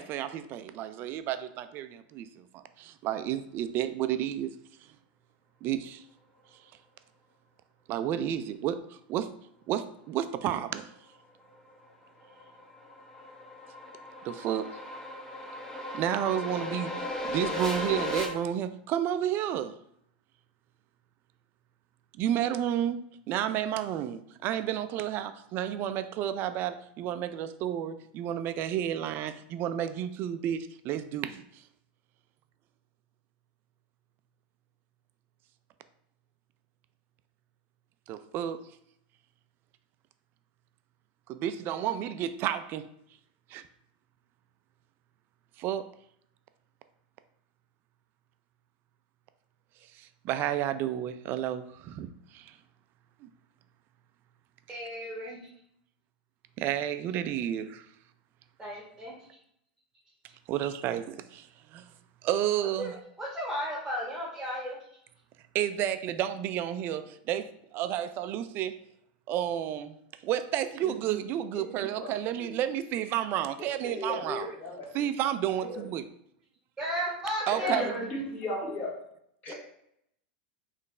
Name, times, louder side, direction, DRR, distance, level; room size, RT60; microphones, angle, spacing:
voice 1, 0.0-4.5 5.6-6.0 7.9-8.8 9.1-9.3 9.7-10.9 14.2-14.7 15.9-16.9 17.2-19.8 22.2-31.6 38.1-38.6 41.3-42.9 43.5-43.6 45.6-45.9 49.9-52.5 53.2-53.3 56.6-57.8 60.5-61.9 62.2-62.9 65.5-68.8 69.3-70.0 70.2-74.5 74.9-76.0 77.5-77.9 79.5-79.6, right 11 dB, 45° right, 11 dB, 0.4 m, -31 dB
sound 1, 11.7-18.2, left 1 dB, 15° left, 0.9 m, -36 dB
voice 2, 54.7-55.4 58.6-59.2 62.8-64.8 76.8-77.9, equal, 10° right, -5 dB, 1.3 m, -34 dB
voice 3, 73.6-74.8 75.6-75.9 77.5-78.9 79.4-79.5, left 1 dB, 30° left, -3 dB, 1.7 m, -36 dB
4.1 x 3.2 x 3.3 m, 0.72 s
hypercardioid pair, 120°, 5 cm